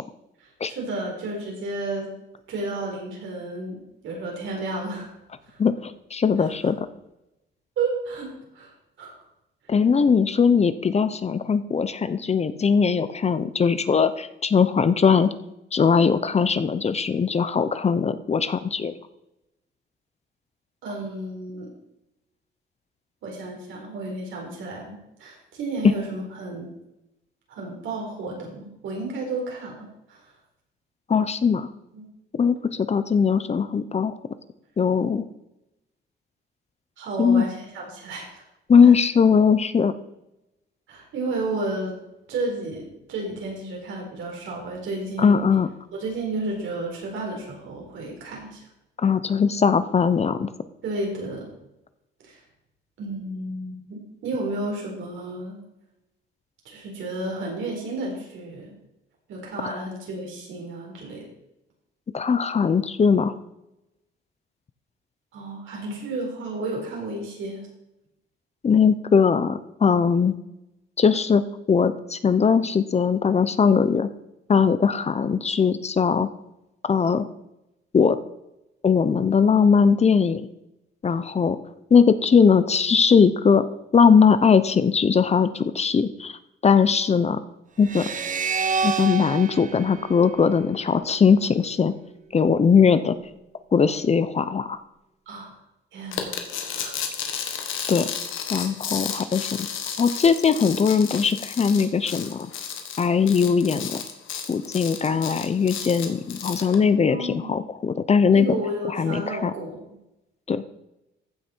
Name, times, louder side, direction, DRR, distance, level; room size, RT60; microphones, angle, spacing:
voice 1, 0.6-2.1 2.5-5.1 5.4-5.6 6.4-6.7 7.8-8.7 9.0-9.1 20.8-21.7 23.2-26.7 27.5-30.2 31.9-32.1 37.0-38.4 40.9-42.0 42.3-45.4 45.9-48.6 50.8-51.5 52.2-52.4 53.0-55.6 56.6-58.7 59.3-61.3 65.3-67.7 95.3-95.5 95.9-96.4 96.7-97.0 107.1-107.6 108.3-109.9, right 2 dB, 80° right, -1 dB, 4.2 m, -32 dB
voice 2, 5.6-6.9 9.7-15.3 15.7-18.9 31.1-31.7 32.3-34.1 34.8-35.2 37.2-37.5 38.7-39.9 45.2-45.7 49.0-50.5 59.6-59.8 62.1-63.3 68.6-70.4 71.0-71.4 71.7-74.1 74.5-76.3 76.8-77.3 77.9-78.2 78.8-80.5 81.0-81.6 81.9-83.6 83.9-86.3 86.6-87.4 87.8-88.0 88.8-91.9 92.3-93.2 93.7-94.8 97.9-98.1 98.5-99.7 100.0-102.5 103.0-104.0 104.5-108.5 108.9-109.5 110.5-110.6, left 6 dB, 35° left, 13 dB, 0.7 m, -20 dB
sound 1, 87.8-91.1, right 5 dB, 40° right, 1.0 m, -29 dB
sound 2, 96.1-106.8, left 7 dB, 85° left, 1.6 m, -33 dB
15.0 x 6.1 x 4.5 m, 0.89 s
cardioid pair, 90°, 20 cm